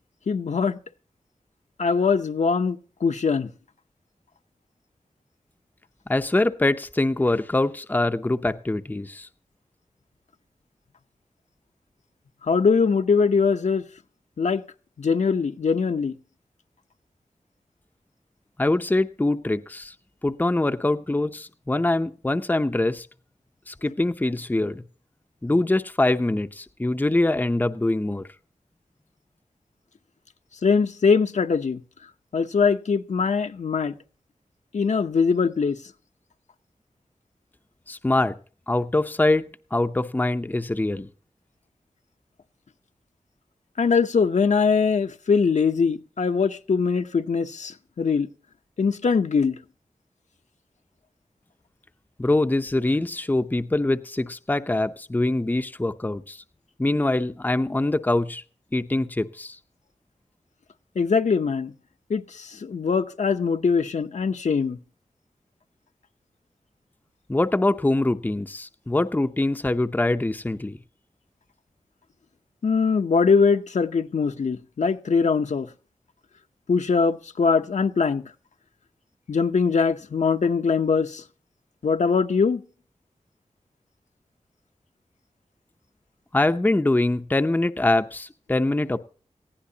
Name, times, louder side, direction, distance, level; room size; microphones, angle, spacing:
voice 1, 0.3-0.8 1.8-3.5 12.4-13.9 14.4-14.6 15.0-16.1 30.6-31.8 32.3-33.9 34.7-35.8 43.8-48.3 48.8-49.6 61.0-61.7 62.1-64.8 72.6-75.7 76.7-78.2 79.3-81.2 81.8-82.6, left 5 dB, 70° left, 0.8 m, -22 dB
voice 2, 6.1-9.3 18.6-19.9 20.2-23.1 23.7-24.8 25.4-28.3 37.9-38.3 38.7-41.1 52.2-56.4 56.8-58.4 58.7-59.6 67.3-70.8 86.3-89.0, left 2 dB, 15° left, 0.6 m, -24 dB
18.5 x 15.5 x 2.8 m
wide cardioid pair, 105°, 13 cm